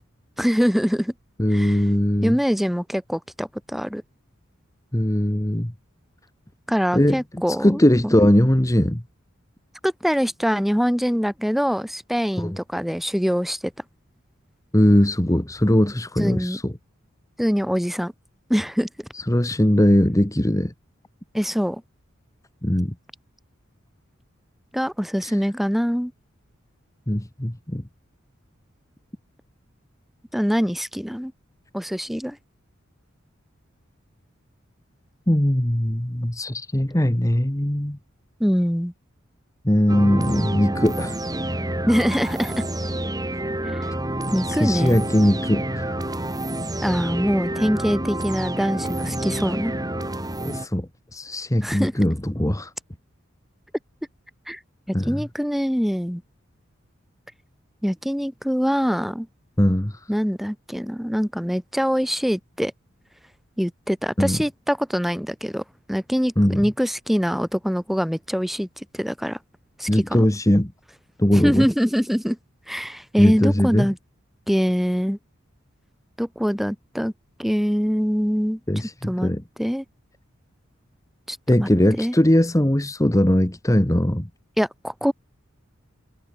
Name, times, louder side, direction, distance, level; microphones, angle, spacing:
voice 1, 0.4-1.1 1.5-1.8 2.2-4.0 6.7-8.1 9.8-13.7 16.2-16.6 17.4-18.1 18.5-19.1 21.3-21.8 24.7-26.1 30.3-31.3 31.7-32.4 38.4-38.9 41.9-42.6 43.7-43.9 44.3-45.0 46.8-49.7 51.6-51.9 54.5-54.6 54.9-56.2 57.8-59.3 60.1-62.7 63.6-69.4 69.8-70.3 71.3-72.4 72.7-74.0 74.5-75.2 76.2-77.1 77.4-78.6 79.1-79.3 79.6-79.8 81.3-81.7 82.0-82.1 84.6-85.1, equal, ahead, 3.8 m, -24 dB
voice 2, 1.4-2.4 4.9-5.7 6.9-9.0 12.4-12.5 14.7-16.7 19.1-20.7 22.6-22.9 25.2-25.4 27.1-27.8 35.3-38.0 39.6-41.2 44.5-45.9 50.4-52.7 54.9-55.2 59.6-59.9 64.2-64.4 66.4-66.6 69.9-70.7 71.2-71.7 73.2-73.9 78.7-79.4 81.5-84.3, left 1 dB, 15° left, 1.4 m, -20 dB
sound 1, 39.9-50.7, right 1 dB, 20° right, 5.5 m, -28 dB
head